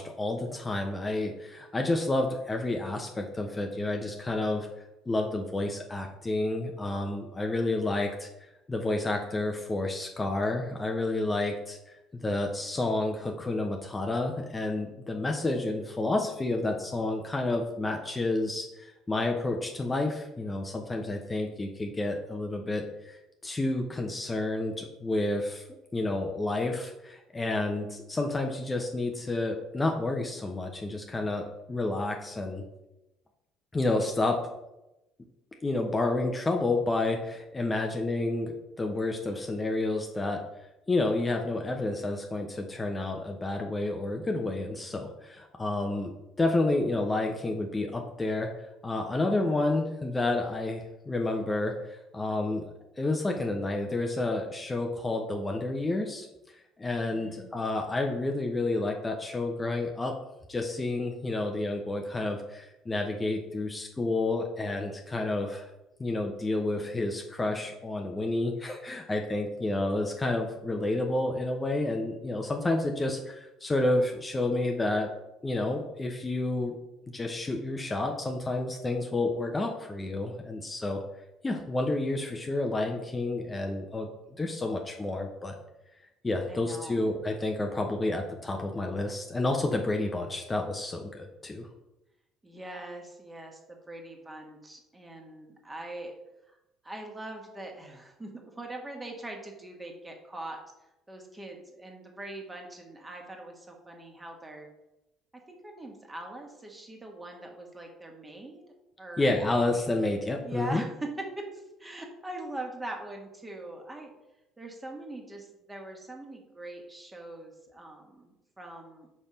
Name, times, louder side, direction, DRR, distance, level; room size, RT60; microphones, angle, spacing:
voice 1, 0.0-4.7 5.1-8.3 8.7-11.8 12.1-25.7 25.9-32.6 33.7-34.4 35.6-46.1 46.4-48.5 48.8-52.6 53.0-60.1 60.5-65.7 66.0-75.1 75.4-76.8 77.1-81.0 81.4-85.5 86.2-91.7 109.2-110.8, left 2 dB, 20° left, 2 dB, 0.8 m, -30 dB
voice 2, 49.4-49.8 57.1-57.5 86.4-87.2 92.4-96.2 96.5-96.6 96.8-104.7 105.3-108.6 109.0-109.3 110.4-114.1 114.6-119.1, right 2 dB, 20° right, 1 dB, 1.6 m, -42 dB
5.3 x 4.2 x 5.2 m, 0.93 s
hypercardioid pair, 55°, 0 cm